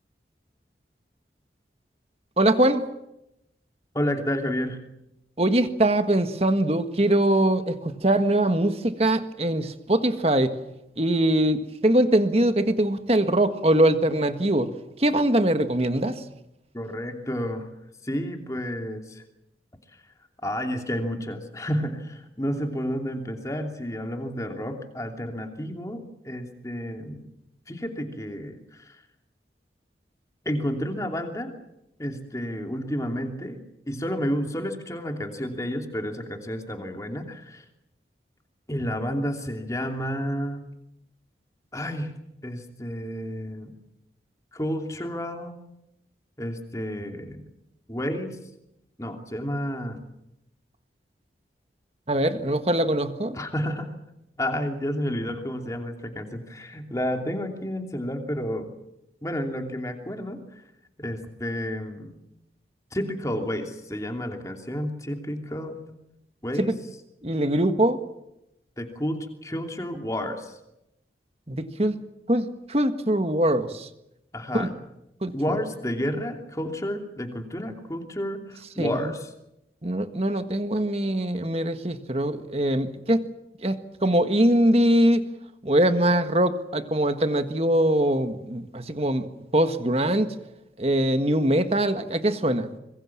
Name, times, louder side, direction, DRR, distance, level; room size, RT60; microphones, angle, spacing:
voice 1, 2.4-2.9 5.4-10.5 11.0-14.7 15.0-16.2 52.1-53.4 67.2-68.0 71.5-72.0 72.3-73.9 74.5-74.7 75.2-75.3 78.8-79.1 79.8-83.3 83.6-85.3 85.6-89.3 89.5-90.3 90.8-92.7, right 1 dB, 35° right, 9 dB, 1.6 m, -22 dB
voice 2, 3.9-4.8 16.7-17.7 18.0-19.2 20.4-27.3 27.7-29.0 30.4-31.6 32.0-37.6 38.7-40.6 41.7-42.1 42.4-43.7 44.5-45.5 46.4-47.4 47.9-48.4 49.0-50.0 53.3-53.9 54.4-58.7 59.2-60.6 61.0-62.2 62.9-65.8 66.4-66.7 68.8-70.6 74.3-74.7 75.3-79.3, equal, 20° left, 4 dB, 2.9 m, -31 dB
25.5 x 22.0 x 7.4 m, 0.87 s
head